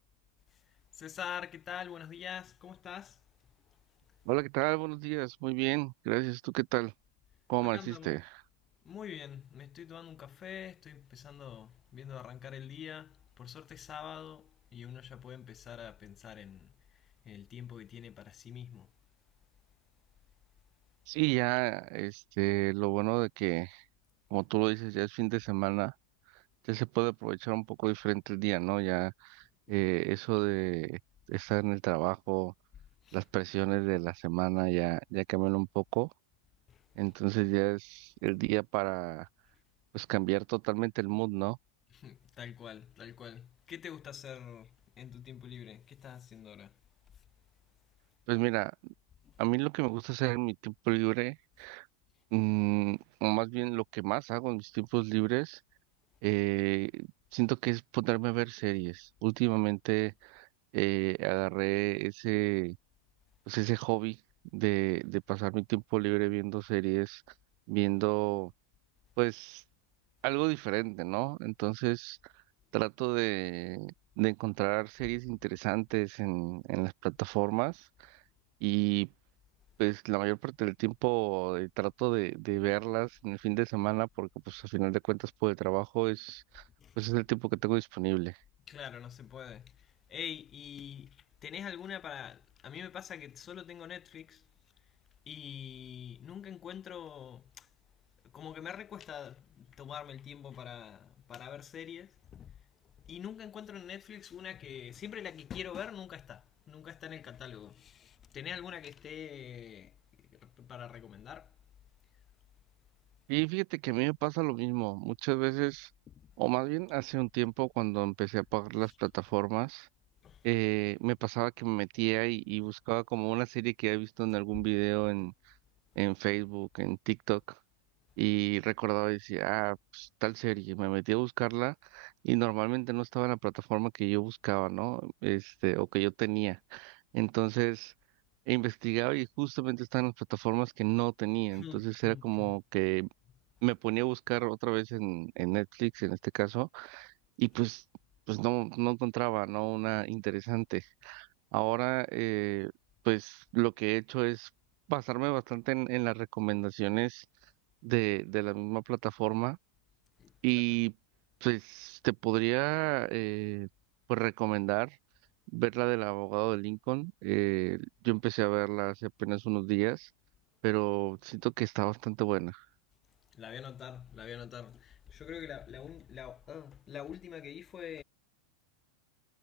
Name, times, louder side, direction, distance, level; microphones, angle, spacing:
voice 1, 0.9-3.2 4.3-4.4 7.6-8.2 8.8-18.9 29.7-29.9 33.0-33.3 36.7-36.8 41.9-46.8 49.2-49.5 75.0-75.1 86.8-87.1 88.7-94.5 95.3-97.7 98.3-111.5 116.1-116.3 116.9-117.0 118.8-119.0 120.2-120.6 124.5-124.6 141.5-142.6 160.2-160.6 173.3-178.0, left 9 dB, 25° left, 6.2 m, -46 dB
voice 2, 4.3-6.9 7.5-8.2 21.1-23.8 24.3-25.9 26.7-29.4 29.7-31.0 31.3-32.5 33.1-36.1 37.0-39.3 39.9-41.6 48.3-48.7 49.4-51.9 52.3-55.6 56.2-60.5 60.7-62.8 63.5-64.2 64.5-67.2 67.7-68.5 69.2-69.6 70.2-72.2 72.7-78.1 78.6-79.1 79.8-86.6 87.0-88.4 113.3-115.9 116.4-119.9 120.4-125.3 126.0-127.4 128.2-137.9 138.5-143.1 143.6-147.1 147.4-147.8 148.3-151.3 151.5-152.7 153.0-154.5 154.9-157.2 157.8-159.6 160.4-160.9 161.4-163.7 164.1-165.0 165.5-170.1 170.6-172.6, right 40 dB or more, 45° right, 0.9 m, -31 dB
figure-of-eight pair, 90°, 0 cm